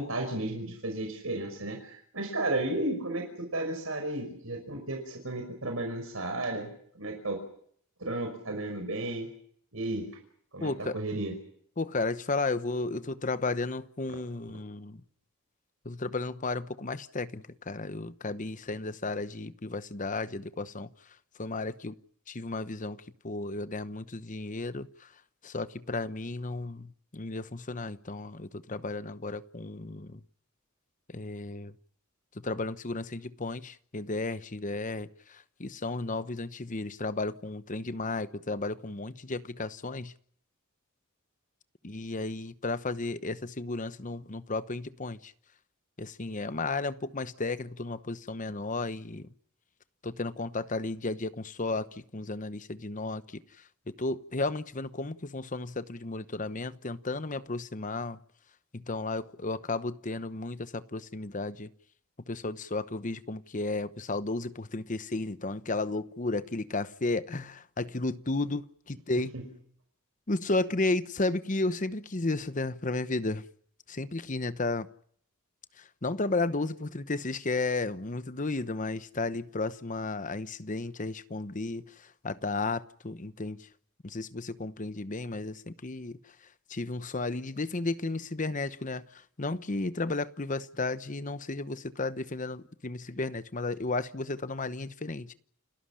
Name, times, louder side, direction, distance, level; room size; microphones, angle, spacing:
voice 1, 0.0-7.4 8.0-9.3 9.7-10.1 10.5-11.3 69.3-69.4, right 2 dB, 80° right, 5.5 m, -33 dB
voice 2, 10.6-10.9 11.8-15.0 15.8-20.9 21.4-21.9 22.3-23.0 23.2-25.1 25.4-30.2 31.1-31.7 32.3-40.1 41.8-45.3 46.0-49.3 50.0-53.4 54.0-58.2 58.7-61.7 62.3-69.3 70.3-73.4 73.9-74.9 75.8-83.7 84.0-86.2 86.7-95.3, left 3 dB, 40° left, 1.0 m, -33 dB
29.5 x 13.0 x 10.0 m
head